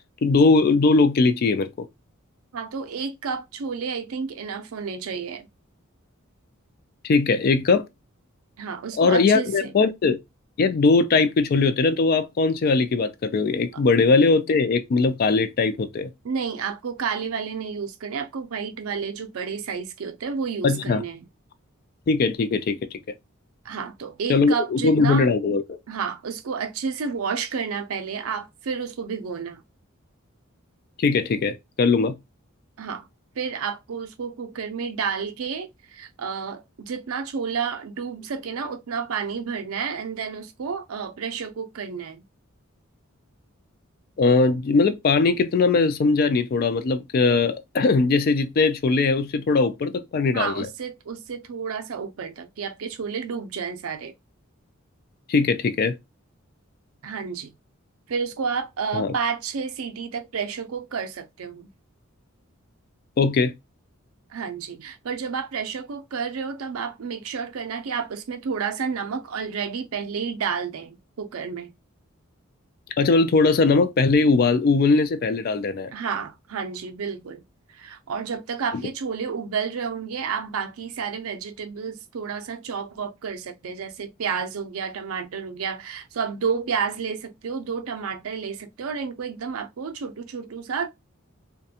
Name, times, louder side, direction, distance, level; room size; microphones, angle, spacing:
voice 1, 0.2-1.9 7.0-7.9 9.0-10.2 10.6-16.1 20.6-21.0 22.1-22.8 24.3-25.6 31.0-32.2 44.2-50.7 55.3-56.0 58.9-59.1 63.2-63.5 73.0-75.9, left 4 dB, 45° left, 0.3 m, -20 dB
voice 2, 2.5-5.5 8.6-9.7 13.7-13.8 16.2-21.3 23.6-25.3 25.9-29.6 32.8-33.1 33.4-42.2 50.3-54.1 57.0-57.5 58.1-61.7 64.3-71.7 75.9-77.4 77.7-90.9, right 6 dB, 80° right, 0.5 m, -30 dB
2.4 x 2.2 x 2.7 m
head